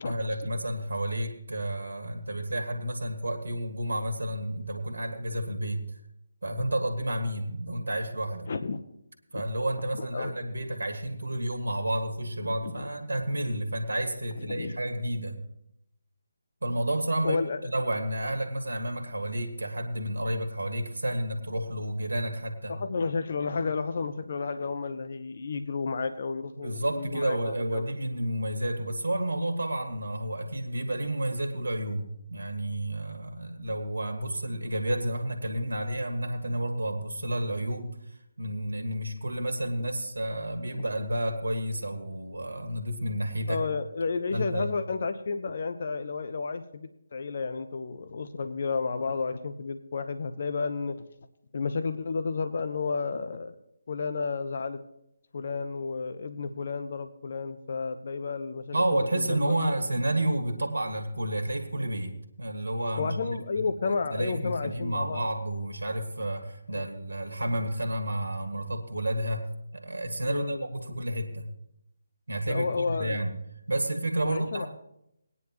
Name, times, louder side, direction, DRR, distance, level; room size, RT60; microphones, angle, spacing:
voice 1, 0.0-5.8 6.4-8.5 9.3-15.4 16.6-22.8 26.5-37.9 38.4-43.6 44.3-44.7 58.7-63.4 63.8-69.5 69.7-71.5 72.3-73.3 73.7-74.7, right 1 dB, 70° right, 5 dB, 1.7 m, -30 dB
voice 2, 8.5-8.8 10.0-10.3 12.4-12.9 14.5-14.8 17.2-17.6 22.7-27.8 39.8-39.9 40.7-40.8 43.5-51.0 51.5-53.6 53.9-54.8 55.3-59.6 63.0-65.2 66.7-66.9 70.2-70.6 72.5-73.2 74.2-74.7, left 4 dB, 50° left, 10 dB, 0.8 m, -32 dB
19.5 x 9.7 x 3.0 m, 0.80 s
figure-of-eight pair, 150°, 0 cm